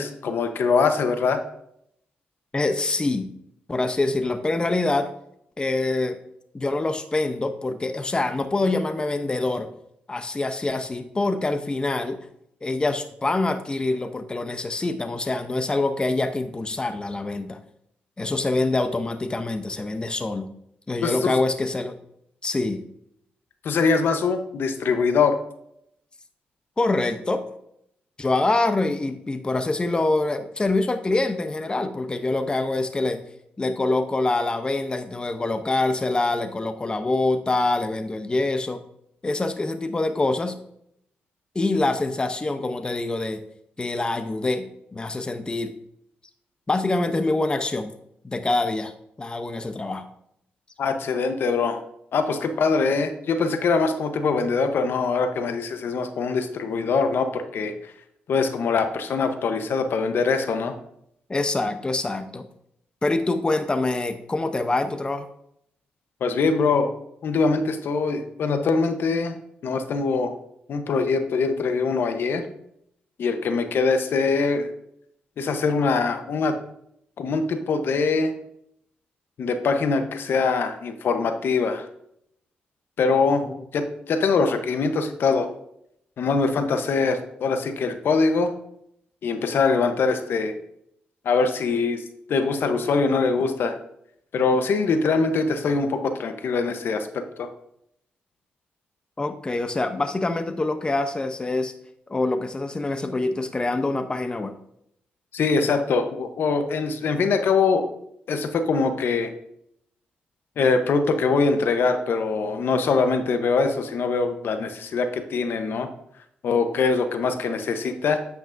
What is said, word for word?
como el que lo hace, ¿verdad? Eh, sí, por así decirlo, pero en realidad eh, yo no los vendo porque, o sea, no puedo llamarme vendedor así, así, así, porque al final ellas van a adquirirlo porque lo necesitan, o sea, no es algo que haya que impulsarla a la venta. Eso se vende automáticamente, se vende solo. Entonces, yo Pues lo que tú, hago es que se lo... Sí, tú serías más un distribuidor. correcto. Yo agarro y, y- y por así decirlo, eh, servicio al cliente en general, porque yo lo que hago es que le, le coloco la, la venda si tengo que colocársela, le coloco la bota, le vendo el yeso, esas, ese tipo de cosas. Y la sensación, como te digo, de que la ayudé, me hace sentir, básicamente es mi buena acción de cada día, la hago en ese trabajo. Ah, excelente, bro. Ah, pues qué padre, ¿eh? Yo pensé que era más como tipo de vendedor, pero no, ahora que me dices es más como un distribuidor, ¿no? Porque tú eres como la persona autorizada para vender eso, ¿no? Exacto, exacto. Pero y tú cuéntame, ¿cómo te va en tu trabajo? Pues bien, bro. Últimamente estoy, bueno, actualmente nomás tengo un proyecto, ya entregué uno ayer y el que me queda es, hacer- es hacer una, una, como un tipo de, de página que sea informativa. Pero ya, ya tengo los requerimientos y todo. Nomás me falta hacer ahora sí que el código y empezar a levantar este, a ver si le gusta al usuario o no le gusta. Pero sí, literalmente ahorita estoy un poco tranquilo en ese aspecto. Ok, o sea, básicamente tú lo que haces es, o lo que estás haciendo en ese proyecto es creando una página web. Sí, exacto. O- o en, en fin de cabo, ese fue como que el producto que voy a entregar, pero no solamente veo eso, sino veo la necesidad que tienen, ¿no? O qué es lo que más que necesita.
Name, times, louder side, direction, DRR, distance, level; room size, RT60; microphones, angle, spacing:
voice 1, 0.0-1.4 21.0-21.3 23.6-25.4 50.8-51.8 52.1-57.7 58.3-60.8 66.2-66.9 67.2-69.3 69.6-70.3 70.7-72.4 73.2-74.7 75.4-76.6 77.2-78.3 79.4-81.9 83.0-83.5 83.7-85.5 86.2-88.5 89.2-90.5 91.2-92.0 92.3-93.8 94.3-97.5 105.3-107.9 108.3-109.3 110.6-115.9 116.4-118.2, left 4 dB, 70° left, 8 dB, 0.9 m, -23 dB
voice 2, 2.5-3.3 3.7-5.1 5.6-6.2 6.5-9.7 10.1-12.2 12.6-17.6 18.2-20.5 20.9-22.0 22.4-22.8 26.8-27.4 28.2-33.2 33.6-38.8 39.2-40.5 41.5-43.4 43.8-45.7 46.7-47.9 48.2-48.9 49.2-50.1 61.3-62.5 63.0-65.3 83.4-83.6 99.2-101.7 102.1-104.5, left 2 dB, 25° left, 9 dB, 0.7 m, -25 dB
9.1 x 7.9 x 2.6 m, 0.74 s
cardioid pair, 75°, 4 cm